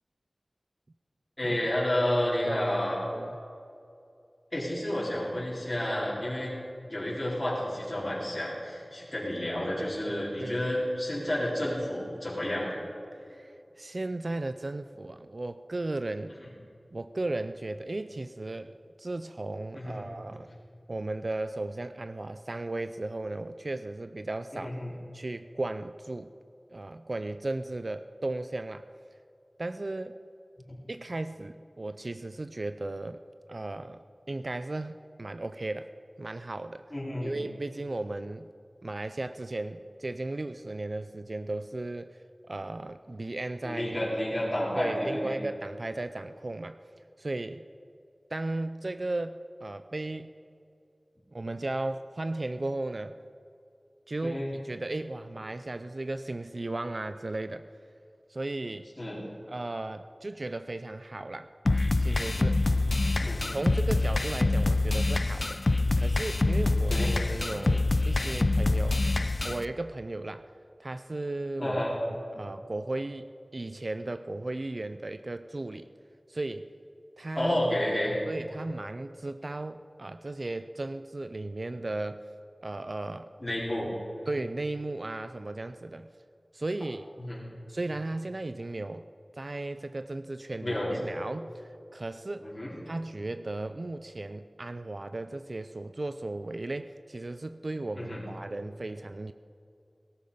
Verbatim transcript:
哎，Hello，你好。哎，其实我想问一下，因为有一个话题，其实我蛮想去跟你聊的，就是你觉嗯，得现在的政府怎么样？现在的政府啊，我个人，嗯哼，我个人觉得，因为其实自从嗯哼，呃我们的首相安华上位之后呢，我确实是比较少嗯哼，去关注啊、呃关于政治的动向啦。但是一开始我其实是觉得呃应该是蛮 OK 的，蛮好的。嗯因为哼，毕竟我们马来西亚之前接近六十年的时间都是呃 B N 在另一个另一个党派，对对对，另外一个党派在掌控嘛，所以当这个呃被我们叫换天过后呢，就会觉得诶哇，马来西亚就是一个新希望啊之类的，所以是，呃就觉得非常好啦。其实是从这个角度来讲，我觉得是好的。可是因为我其实对，有一些朋友，我有一个朋友啦，他是我们呃，呃国会以前的国会议员的一个助理，所以他哦，OK，OK，所以他蛮知道啊、这些政治里面的呃呃内部，对内幕啊什么这样子的，所以嗯，虽然他现在已经没有在这个政治圈里没有，面了。可是嗯哼，他觉得目前安华的这些所作所为嘞，其实是对我们华嗯哼，人非常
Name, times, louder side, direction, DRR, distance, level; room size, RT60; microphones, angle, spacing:
voice 1, 1.4-3.0 4.5-6.5 6.8-12.8 19.7-20.1 24.5-24.9 30.7-30.8 36.9-37.3 43.6-45.4 54.2-54.5 59.0-59.2 63.1-63.4 66.9-67.1 71.6-71.9 77.3-78.2 83.4-83.9 87.2-87.5 90.6-90.9 92.4-92.7 98.0-98.3, left 1 dB, 35° left, -8 dB, 4.0 m, -30 dB
voice 2, 2.4-3.4 10.0-10.6 13.2-16.4 16.9-20.5 20.9-24.8 25.1-26.3 26.7-28.8 29.6-30.2 30.9-33.2 33.5-34.0 34.3-35.9 36.2-36.8 37.2-38.5 38.8-44.0 44.8-46.8 47.2-47.6 48.3-50.3 51.3-53.2 54.1-57.7 58.3-58.9 59.5-61.5 62.0-62.6 63.5-65.6 66.0-67.0 67.3-69.0 69.4-70.5 70.8-71.8 72.3-73.3 73.5-75.9 76.3-76.7 77.2-77.6 78.3-82.2 82.6-83.3 84.3-86.1 86.5-87.1 87.7-89.1 89.3-92.5 92.9-99.3, right 2 dB, 60° right, 11 dB, 0.5 m, -35 dB
sound 1, 61.6-69.6, left 2 dB, 60° left, 0.4 m, -25 dB
18.0 x 13.0 x 5.4 m, 2.5 s
wide cardioid pair, 50°, 0 cm